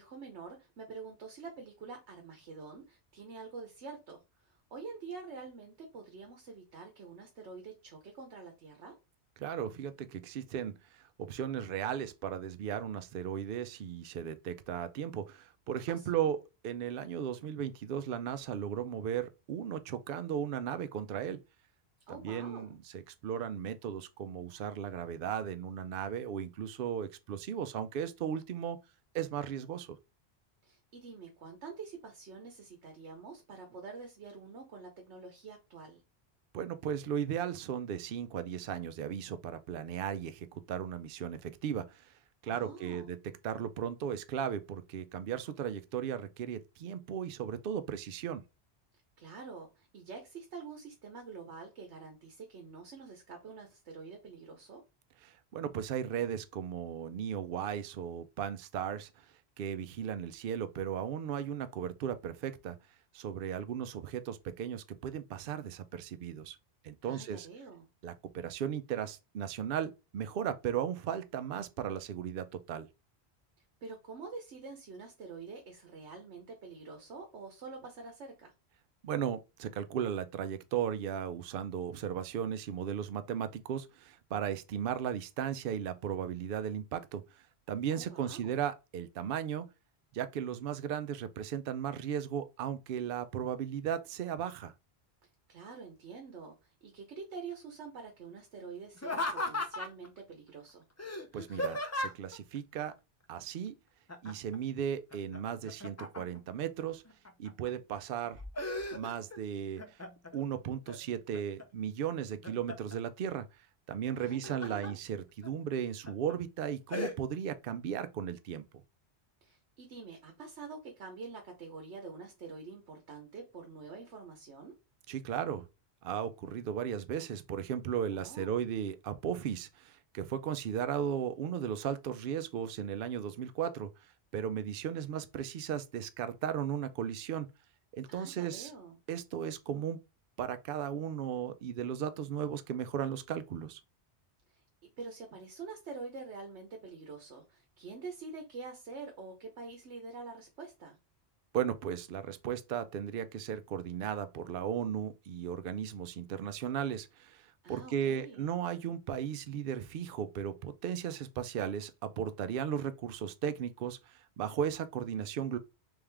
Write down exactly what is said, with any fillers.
hijo menor me preguntó si la película Armagedón tiene algo de cierto. ¿Hoy en día realmente podríamos evitar que un asteroide choque contra la Tierra? Claro, fíjate que existen opciones reales para desviar un asteroide si se detecta a tiempo. Por ¿Ah, sí? ejemplo, en el año dos mil veintidós la NASA logró mover uno chocando una nave contra él. Oh, wow. También se exploran métodos como usar la gravedad en una nave o incluso explosivos, aunque esto último es más riesgoso. Y dime, ¿cuánta anticipación necesitaríamos para poder desviar uno con la tecnología actual? Bueno, pues lo ideal son de cinco a diez años de aviso para planear y ejecutar una misión efectiva. Claro que Oh, detectarlo pronto es clave porque cambiar su trayectoria requiere tiempo y sobre todo precisión. claro. ¿Y ya existe algún sistema global que garantice que no se nos escape un asteroide peligroso? Bueno, pues hay redes como NeoWise o PanStars que vigilan el cielo, pero aún no hay una cobertura perfecta sobre algunos objetos pequeños que pueden pasar desapercibidos. Ah, ya Entonces, veo. la cooperación internacional mejora, pero aún falta más para la seguridad total. Pero ¿cómo deciden si un asteroide es realmente peligroso o solo pasará cerca? Bueno, se calcula la trayectoria usando observaciones y modelos matemáticos para estimar la distancia y la probabilidad del impacto. También Oh, se wow. considera el tamaño, ya que los más grandes representan más riesgo, aunque la probabilidad sea baja. Claro, entiendo. ¿Y qué criterios usan para que un asteroide sea potencialmente peligroso? Pues mira, se clasifica así y se mide en más de ciento cuarenta metros y puede pasar más de uno punto siete millones de kilómetros de la Tierra. También revisan la incertidumbre en su órbita y cómo podría cambiar con el tiempo. Y dime, ¿ha pasado que cambien la categoría de un asteroide importante por nueva información? Sí, claro, ha ocurrido varias veces. Por ejemplo, el Oh, asteroide Apophis, que fue considerado uno de los altos riesgos en el año dos mil cuatro, pero mediciones más precisas descartaron una colisión. ah, ya Entonces, veo. esto es común para cada uno y de los datos nuevos que mejoran los cálculos. Y- Pero si aparece un asteroide realmente peligroso, ¿quién decide qué hacer o qué país lidera la respuesta? Bueno, pues la respuesta tendría que ser coordinada por la ONU y organismos internacionales, Ah, ok. porque no hay un país líder fijo, pero potencias espaciales aportarían los recursos técnicos bajo esa coordinación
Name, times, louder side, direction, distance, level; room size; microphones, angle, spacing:
voice 1, 0.0-9.0 15.9-16.3 22.1-22.8 30.6-36.0 42.4-43.1 49.2-54.8 67.0-67.9 73.8-78.5 87.9-88.5 95.5-96.6 96.8-100.8 114.2-115.0 119.4-124.7 128.1-128.6 138.1-139.0 144.5-144.6 145.0-151.0 157.6-158.5, right 4 dB, 90° right, 1.2 m, -47 dB
voice 2, 9.4-16.4 16.6-21.4 22.1-28.8 29.1-30.0 36.5-42.1 42.4-43.2 43.4-48.4 55.2-59.1 59.6-62.8 63.1-66.6 66.8-67.5 68.0-72.9 79.0-89.7 90.1-94.7 101.3-102.9 103.3-103.7 104.2-107.0 107.4-108.4 108.9-109.8 110.3-113.5 113.9-118.6 125.1-125.7 126.0-133.9 134.3-137.5 137.9-138.7 139.1-140.0 140.4-143.8 151.5-165.6, right 9 dB, 60° right, 0.7 m, -36 dB
Laughter, 99.0-100.1 101.0-102.4 104.1-104.6 104.9-106.5 107.0-107.7 108.1-109.4 109.8-110.4 110.9-111.6 112.1-113.0 114.1-114.9 115.4-115.5 116.1-116.3 116.9-117.1, left 1 dB, 25° left, 0.4 m, -37 dB
3.5 x 3.5 x 3.3 m
omnidirectional pair, 1.1 m